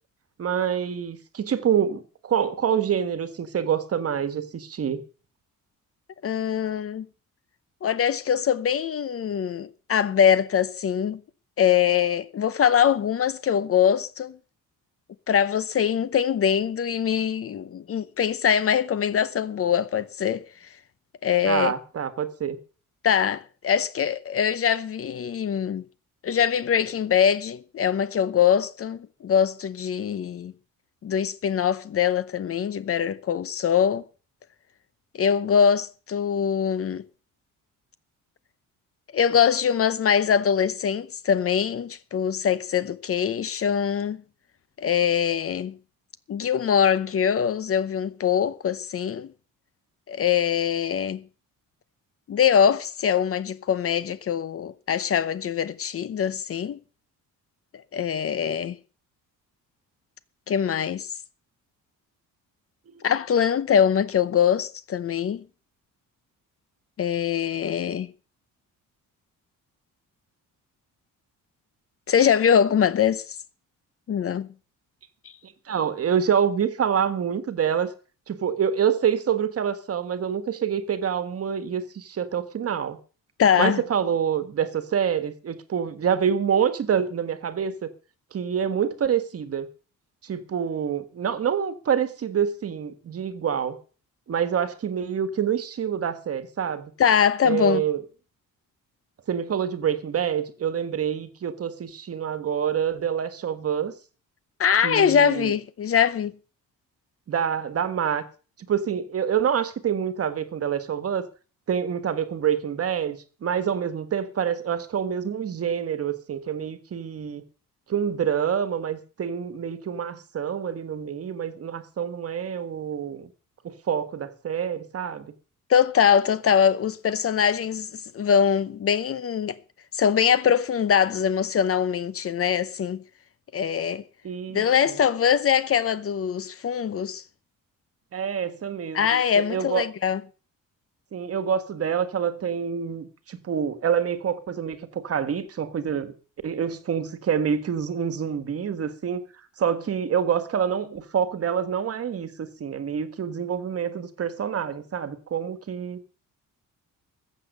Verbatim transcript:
Mas que tipo, qual, qual gênero assim que você gosta mais de assistir? Hum, olha, acho que eu sou bem aberta assim. É, vou falar algumas que eu gosto para você ir entendendo e me e pensar em uma recomendação boa, pode ser? Tá, tá, pode ser. Tá, acho que eu já vi, eu já vi Breaking Bad, é uma que eu gosto. Gosto de do spin-off dela também, de Better Call Saul. Eu gosto, eu gosto de umas mais adolescentes também, tipo Sex Education, é, Gilmore Girls, eu vi um pouco assim. É, The Office é uma de comédia que eu achava divertido, assim. É... Que mais? Atlanta é uma que eu gosto também. É... Você já viu alguma dessas? Não. Então, eu já ouvi falar muito delas. Tipo, eu, eu sei sobre o que elas são, mas eu nunca cheguei a pegar uma e assistir até o final. Mas você Tá. falou dessas séries, eu, tipo, já veio um monte da, na minha cabeça que é muito parecida. Tipo, não, não parecida assim, de igual, mas eu acho que meio que no estilo da série, sabe? Tá, tá bom. É, você me falou de Breaking Bad, eu lembrei que eu tô assistindo agora The Last of Us, Ah, eu já que vi, já vi. da, da Max. Tipo assim, eu, eu não acho que tem muito a ver com The Last of Us, tem muito a ver com Breaking Bad, mas ao mesmo tempo parece, eu acho que é o mesmo gênero, assim, que é meio que, que um drama, mas tem meio que uma ação ali no meio, mas a ação não é o, o foco da série, sabe? Total, total. Os personagens vão bem, são bem aprofundados emocionalmente, né? Assim, é... The Last Isso. of Us é aquela dos fungos. É essa mesmo. Ah, é Eu, eu, muito go- legal. sim, eu gosto dela, que ela tem, tipo, ela é meio com uma coisa meio que apocalipse, uma coisa, eu fungos que é meio que uns, uns zumbis, assim, só que eu gosto que ela não, o foco delas não é isso, assim, é meio que o desenvolvimento dos personagens, sabe? Como que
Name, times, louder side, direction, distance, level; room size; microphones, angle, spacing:
voice 1, 0.4-5.0 21.4-22.6 75.4-77.9 78.3-83.0 83.6-87.9 88.3-89.7 90.2-93.8 94.3-96.9 97.4-98.0 99.3-103.9 104.8-105.5 107.3-108.2 108.7-111.3 111.7-117.4 117.9-123.3 123.6-125.3 134.2-135.0 138.1-139.1 139.3-139.8 141.1-146.1 146.4-149.2 149.6-156.0, right 8 dB, 45° right, 1.6 m, -26 dB
voice 2, 6.2-7.1 7.8-11.2 11.6-14.3 15.3-20.4 21.2-21.7 23.0-25.8 26.2-30.5 31.0-34.0 35.2-37.0 39.1-44.2 44.8-45.8 46.3-49.3 50.1-51.2 52.3-56.8 57.9-58.8 60.5-61.1 63.0-65.4 67.0-68.1 72.1-73.3 74.1-74.5 83.4-83.8 97.0-97.8 104.6-106.3 125.7-129.6 129.9-133.0 133.5-134.0 134.5-137.2 138.9-140.2, left 8 dB, 45° left, 0.8 m, -23 dB
14.5 x 7.7 x 6.6 m
cardioid pair, 145°, 33 cm